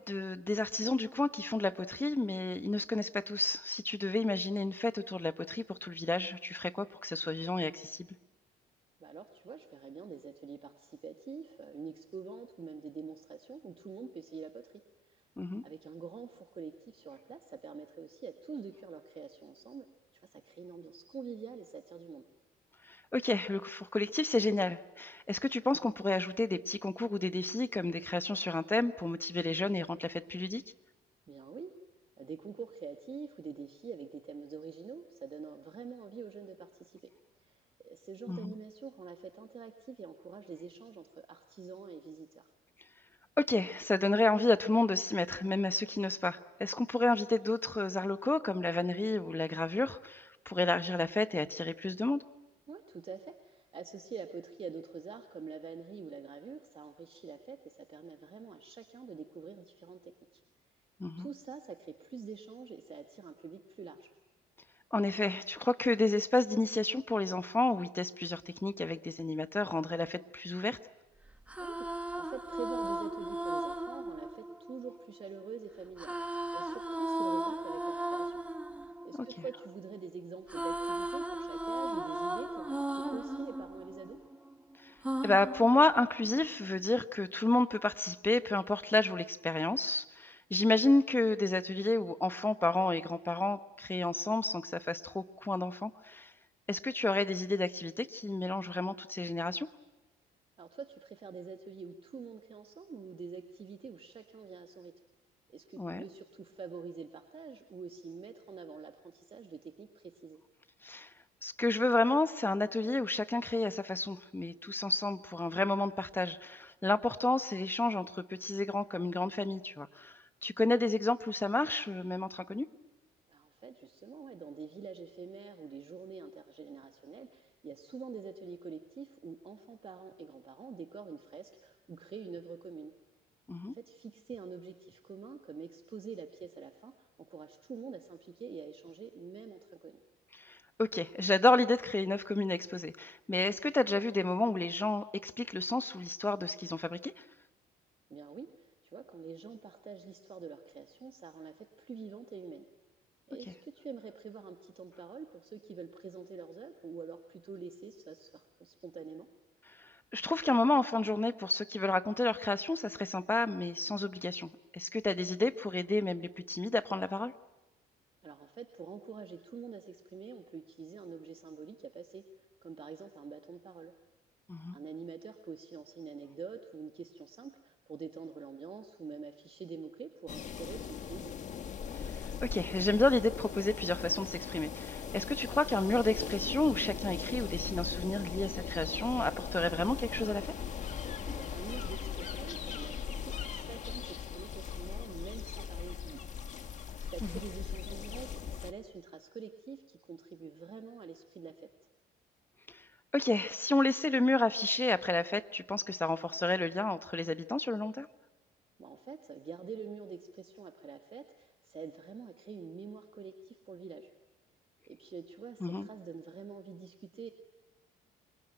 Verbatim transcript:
de des artisans du coin qui font de la poterie, mais ils ne se connaissent pas tous. Si tu devais imaginer une fête autour de la poterie pour tout le village, tu ferais quoi pour que ça soit vivant et accessible? Bah alors, tu vois, je verrais bien des ateliers participatifs, euh, une expo-vente ou même des démonstrations où tout le monde peut essayer la poterie. Mmh. Avec un grand four collectif sur place, ça permettrait aussi à tous de cuire leur création ensemble. Tu vois, ça crée une ambiance conviviale et ça attire du monde. OK, le four collectif, c'est génial. Est-ce que tu penses qu'on pourrait ajouter des petits concours ou des défis comme des créations sur un thème pour motiver les jeunes et rendre la fête plus ludique? Bien oui, euh, des concours créatifs ou des défis avec des thèmes originaux, ça donne un- vraiment envie aux jeunes de participer. Euh, Ce genre Mmh. d'animation rend la fête interactive et encourage les échanges entre artisans et visiteurs. OK, ça donnerait envie à tout le monde de s'y mettre, même à ceux qui n'osent pas. Est-ce qu'on pourrait inviter d'autres arts locaux comme la vannerie ou la gravure pour élargir la fête et attirer plus de monde? Oui, tout à fait. Associer la poterie à d'autres arts comme la vannerie ou la gravure, ça enrichit la fête et ça permet vraiment à chacun de découvrir différentes techniques. Mmh. Tout ça, ça crée plus d'échanges et ça attire un public plus large. En effet, tu crois que des espaces d'initiation pour les enfants où ils testent plusieurs techniques avec des animateurs rendraient la fête plus ouverte? Oui, en fait, prévoir des ateliers pour les enfants rend la fête toujours plus chaleureuse et familiale, et surtout s'ils repartent avec leur création. Est-ce que OK. toi, tu voudrais des exemples d'activités pour chaque âge ou des idées pour impliquer aussi les parents et les ados? Eh bah, pour moi, inclusif veut dire que tout le monde peut participer, peu importe l'âge ou l'expérience. J'imagine que des ateliers où enfants, parents et grands-parents créent ensemble sans que ça fasse trop coin d'enfants. Est-ce que tu aurais des idées d'activités qui mélangent vraiment toutes ces générations? Alors toi, tu préfères des ateliers où tout le monde crée ensemble ou des activités où chacun vient à son rythme? Est-ce que tu Ouais. veux surtout favoriser le partage ou aussi mettre en avant l'apprentissage de techniques précisées? Ce que je veux vraiment, c'est un atelier où chacun crée à sa façon, mais tous ensemble pour un vrai moment de partage. L'important, c'est l'échange entre petits et grands, comme une grande famille, tu vois. Tu connais des exemples où ça marche, euh, même entre inconnus? Bah, en fait, justement, ouais, dans des villages éphémères ou des journées intergénérationnelles, il y a souvent des ateliers collectifs où enfants, parents et grands-parents décorent une fresque ou créent une œuvre commune. En Mhm. fait, fixer un objectif commun, comme exposer la pièce à la fin, encourage tout le monde à s'impliquer et à échanger, même entre inconnus. Ok, j'adore l'idée de créer une œuvre commune à exposer. Mais est-ce que tu as déjà vu des moments où les gens expliquent le sens ou l'histoire de ce qu'ils ont fabriqué? Eh bien oui, tu vois, quand les gens partagent l'histoire de leur création, ça rend la fête plus vivante et humaine. Ok. Est-ce que tu aimerais prévoir un petit temps de parole pour ceux qui veulent présenter leurs œuvres ou alors plutôt laisser ça se faire spontanément? Je trouve qu'un moment en fin de journée pour ceux qui veulent raconter leur création, ça serait sympa, mais sans obligation. Est-ce que tu as des idées pour aider même les plus timides à prendre la parole? Alors en fait, pour encourager tout le monde à s'exprimer, on peut utiliser un objet symbolique à passer, comme par exemple un bâton de parole. Mhm. Un animateur peut aussi lancer une anecdote ou une question simple pour détendre l'ambiance ou même afficher des mots-clés pour inspirer ceux qui hésitent. Ok, j'aime bien l'idée de proposer plusieurs façons de s'exprimer. Est-ce que tu crois qu'un mur d'expression où chacun écrit ou dessine un souvenir lié à sa création apporterait vraiment quelque chose à la fête? Un mur d'expression, ça permet aussi à chacun de s'exprimer facilement, même sans parler au public. Ça crée des Mhm. échanges en direct et ça laisse une trace collective qui contribue vraiment à l'esprit de la fête. Ok, si on laissait le mur affiché après la fête, tu penses que ça renforcerait le lien entre les habitants sur le long terme? Bah, en fait, garder le mur d'expression après la fête, ça aide vraiment à créer une mémoire collective pour le village. Et puis, euh, tu vois, ces Mhm. traces donnent vraiment envie de discuter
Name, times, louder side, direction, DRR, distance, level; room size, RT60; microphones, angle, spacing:
voice 1, 0.0-8.1 15.4-15.6 22.8-30.6 38.3-38.5 43.4-52.2 61.0-61.3 64.9-70.8 79.1-79.2 84.8-84.9 85.2-96.3 96.7-99.7 105.8-106.0 110.8-111.1 111.4-122.7 133.5-133.7 140.4-147.2 160.1-167.3 174.5-174.8 181.9-190.5 197.2-197.4 202.7-202.8 203.1-208.1 215.6-215.9, left 2 dB, 10° left, 12 dB, 1.1 m, -31 dB
voice 2, 9.0-15.3 15.6-19.9 20.1-22.2 31.3-31.7 32.2-37.1 37.4-42.5 52.7-60.4 60.7-60.8 61.2-64.1 71.6-78.4 79.0-84.2 100.6-104.9 105.5-110.4 123.3-132.9 133.7-140.0 148.1-152.6 153.3-159.3 168.2-173.9 174.7-181.5 191.2-201.7 208.8-214.1 214.9-217.3, right 5 dB, 35° right, 7 dB, 1.8 m, -46 dB
sound 1, 71.3-75.4 76.0-80.0 80.3-84.5 85.0-86.5, right 1 dB, 10° right, 1.1 m, -37 dB
sound 2, 180.3-198.7, left 7 dB, 45° left, 1.6 m, -39 dB
27.5 x 24.0 x 9.0 m, 1.1 s
cardioid pair, 110°, 17 cm